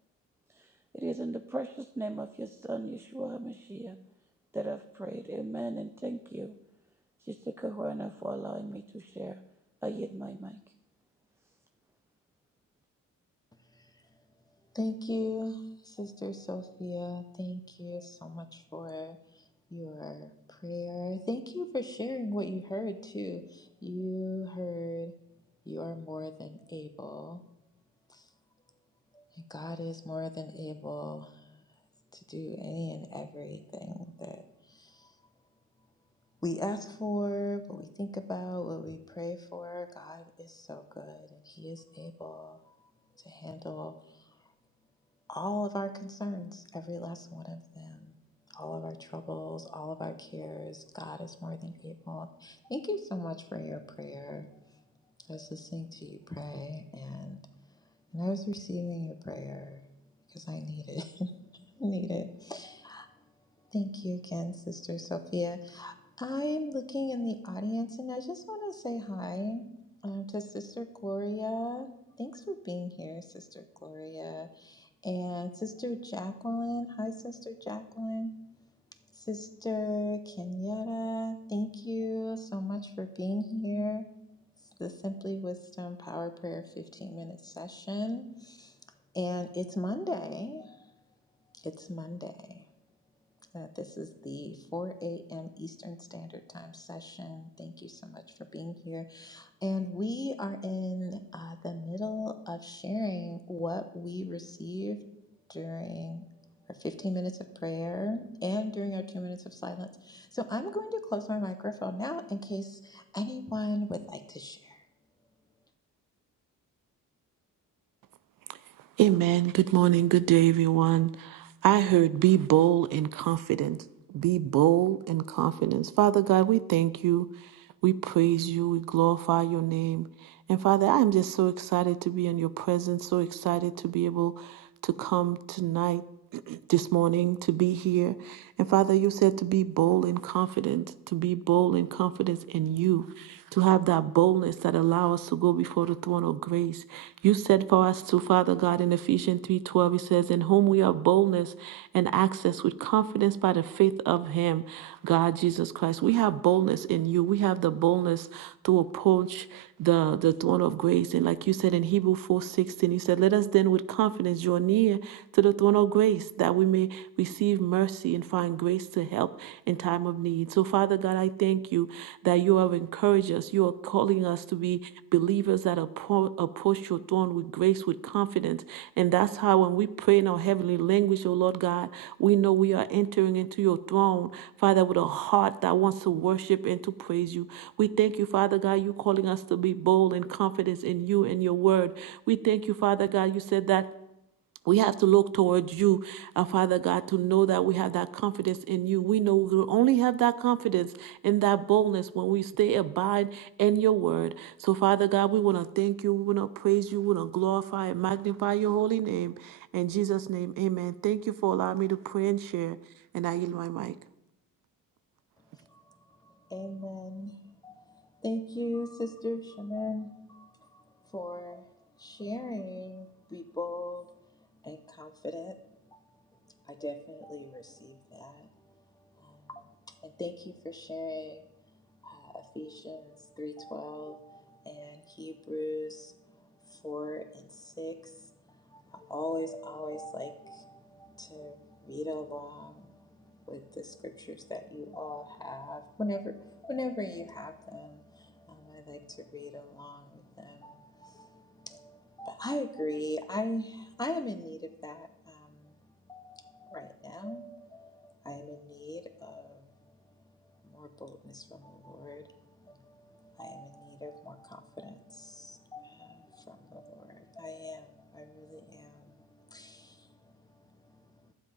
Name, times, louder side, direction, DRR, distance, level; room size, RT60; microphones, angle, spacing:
voice 1, 0.5-4.0 4.5-6.6 7.2-9.4 9.8-10.6, right 1 dB, 10° right, 6 dB, 0.4 m, -38 dB
voice 2, 14.7-19.4 19.7-25.1 25.6-27.4 28.1-28.3 29.1-31.6 32.1-34.4 34.7-35.1 36.4-42.8 43.2-44.3 45.3-48.2 48.5-54.5 55.3-57.4 58.1-59.8 60.3-61.3 61.7-63.1 63.7-69.7 70.0-71.9 72.2-78.3 79.1-84.0 84.8-88.8 89.1-90.9 91.6-92.7 93.5-105.0 105.5-106.2 106.7-114.8 215.5-221.7 222.0-224.1 224.3-225.6 225.9-226.0 226.6-228.5 229.0-231.4 232.0-255.7 256.1-260.0 260.6-271.3, left 1 dB, 10° left, 8 dB, 1.1 m, -38 dB
voice 3, 119.0-123.8 124.1-127.5 127.8-136.0 136.3-174.8 175.1-193.8 194.7-212.8 213.1-214.0, right 14 dB, 70° right, 16 dB, 0.5 m, -25 dB
11.5 x 7.4 x 5.2 m, 0.85 s
cardioid pair, 85°, 34 cm